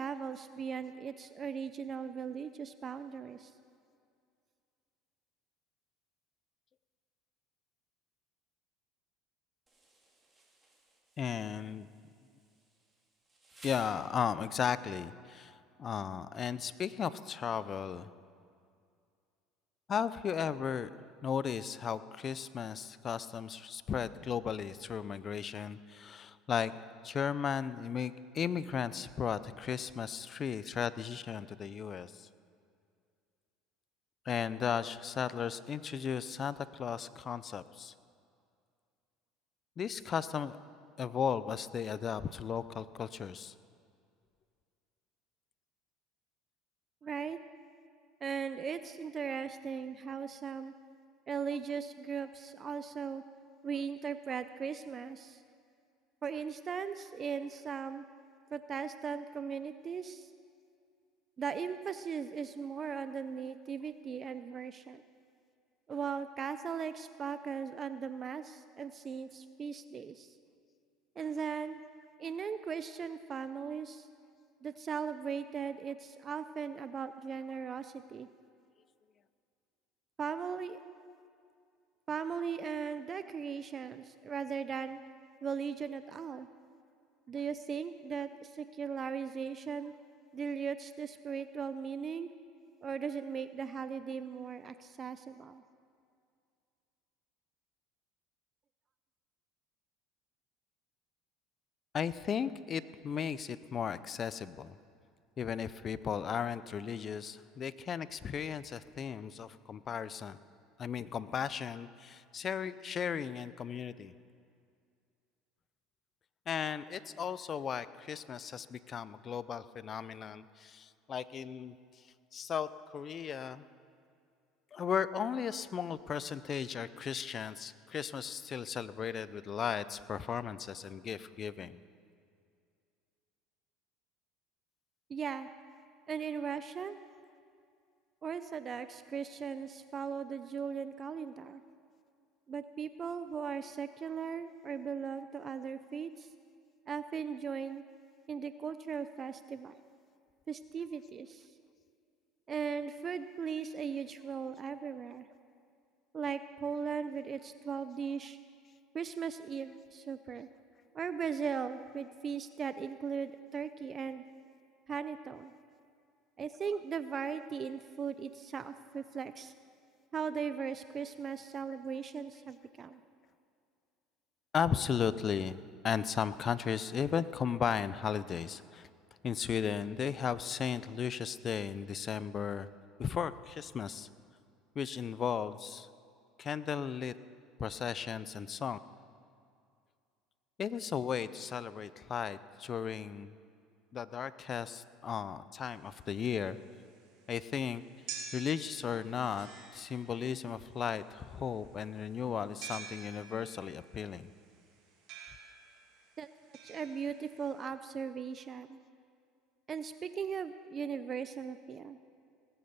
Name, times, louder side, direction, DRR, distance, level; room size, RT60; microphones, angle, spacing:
voice 1, 0.0-3.5 47.0-47.4 48.2-50.7 51.3-53.2 53.6-55.4 56.2-58.0 58.5-60.3 61.4-65.0 65.9-70.3 71.2-71.8 72.2-74.1 74.6-78.3 80.2-80.8 82.1-85.0 85.4-86.5 87.3-89.9 90.3-92.3 92.8-95.6 135.1-135.5 136.1-137.0 138.2-141.6 142.5-146.3 146.9-147.8 148.3-149.8 150.5-151.5 152.5-155.3 156.1-158.4 158.9-160.5 160.9-164.2 164.9-165.5 166.4-169.5 170.1-173.0 206.2-206.3 206.6-208.8 209.7-212.0, right 6 dB, 35° right, 12 dB, 0.5 m, -38 dB
Insect, 9.7-14.6, right 2 dB, 15° right, 3.6 m, -59 dB
voice 2, 11.2-11.9 13.6-18.1 19.9-20.9 21.2-26.7 27.0-32.3 34.3-37.9 39.8-40.6 41.0-43.5 101.9-104.7 105.4-110.4 110.8-114.1 116.5-121.7 122.3-123.6 124.7-131.8 174.5-178.9 179.2-182.7 183.0-184.1 184.8-185.9 186.4-187.1 187.6-188.8 190.6-193.3 193.9-196.6 197.3-197.8 198.3-204.3, left 7 dB, 40° left, 16 dB, 0.6 m, -36 dB
sound 1, 195.7-207.6, right 6 dB, 65° right, 2.7 m, -49 dB
18.5 x 7.9 x 6.9 m, 2.3 s
supercardioid pair, 85°, 0 cm